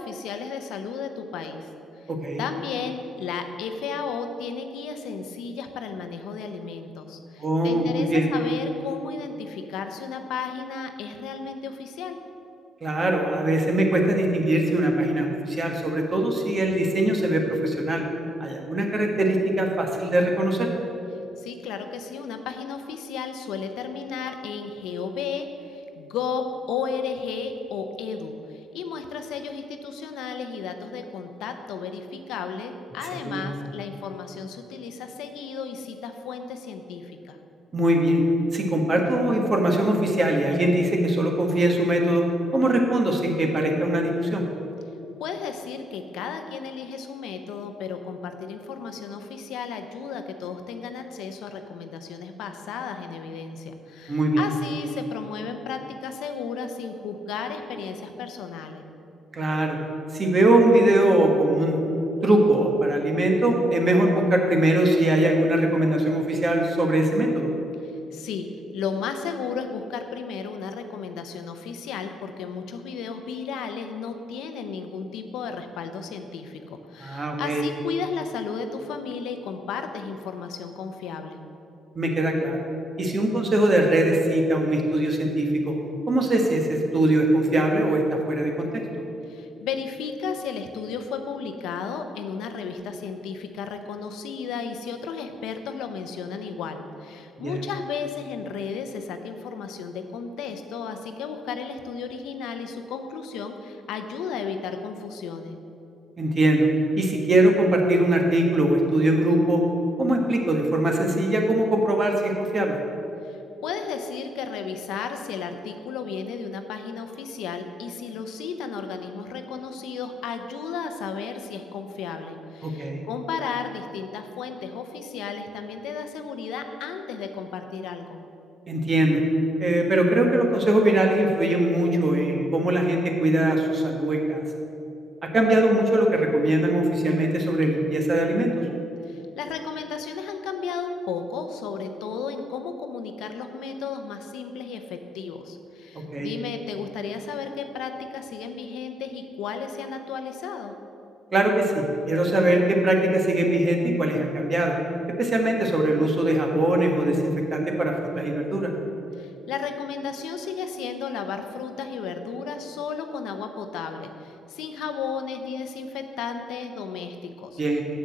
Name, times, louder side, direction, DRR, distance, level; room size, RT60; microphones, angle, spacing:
voice 1, 0.0-1.7 2.0-2.1 2.4-12.2 21.4-37.4 45.2-58.8 67.8-68.5 68.7-81.4 89.3-105.6 113.2-128.2 139.1-150.7 159.2-167.6, left 6 dB, 90° left, 7 dB, 0.7 m, -34 dB
voice 2, 2.1-2.4 7.4-8.3 12.8-18.0 18.4-20.7 33.1-33.5 37.7-38.2 38.5-42.3 42.5-44.5 54.1-54.4 59.3-59.8 60.1-61.8 62.2-67.5 77.0-77.6 81.9-82.6 83.0-85.7 86.1-88.8 97.4-97.6 106.2-106.7 107.0-109.6 110.0-112.8 122.6-123.0 128.7-129.2 129.6-134.4 135.2-138.5 146.1-146.3 151.3-154.7 155.2-158.7 167.6-167.8, right 1 dB, 35° right, 2 dB, 1.5 m, -22 dB
6.9 x 6.4 x 7.6 m, 2.8 s
cardioid pair, 90°, 0 cm